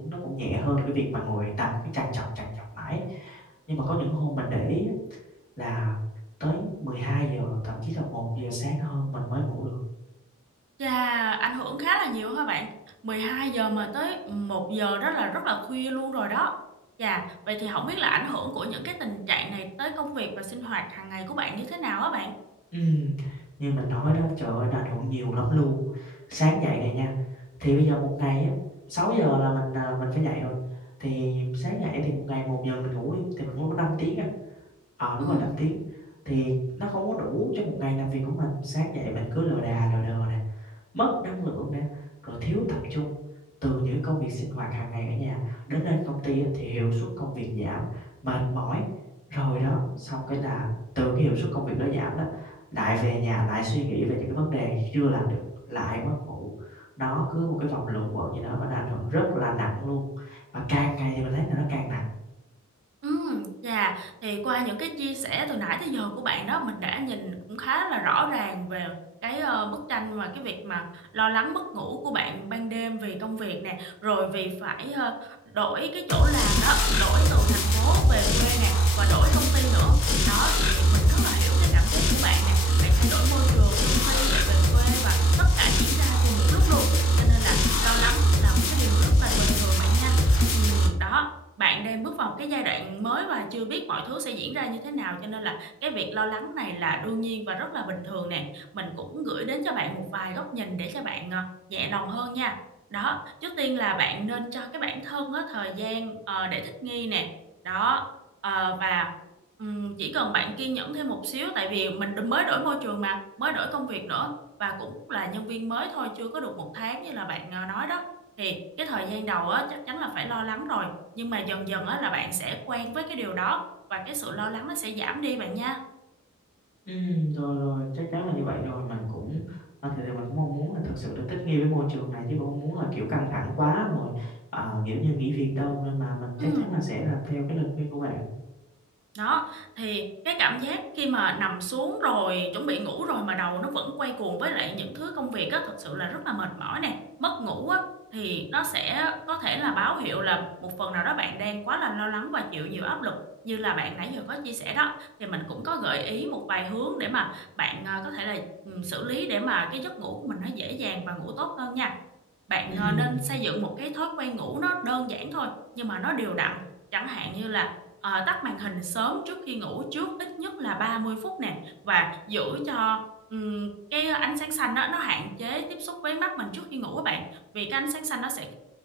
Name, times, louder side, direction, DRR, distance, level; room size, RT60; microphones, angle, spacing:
voice 1, 0.0-4.9 5.6-6.0 6.4-9.8 22.7-27.1 27.6-28.5 28.9-30.5 31.0-34.3 35.0-35.8 36.2-43.1 43.6-48.8 49.3-50.7 51.0-55.4 55.7-62.1 126.9-129.6 129.9-138.2 162.7-163.2, right 1 dB, 40° left, -6 dB, 1.1 m, -28 dB
voice 2, 10.8-12.7 13.0-16.5 17.0-22.3 35.2-35.5 63.0-68.9 69.2-79.9 80.3-86.9 87.2-90.2 90.5-91.3 91.6-101.4 101.7-102.5 102.9-107.3 107.6-108.0 108.4-109.1 109.6-114.3 114.6-118.0 118.4-120.9 121.2-123.6 123.9-125.8 136.4-136.7 139.1-147.8 148.1-153.1 153.4-161.9 162.5-165.5 165.8-166.6 166.9-167.7 168.0-173.0 173.3-177.2 177.5-178.5, right 5 dB, 55° right, 5 dB, 0.3 m, -29 dB
sound 1, 76.1-90.9, equal, 60° left, 0.4 m, -21 dB
2.7 x 2.4 x 2.3 m, 0.97 s
head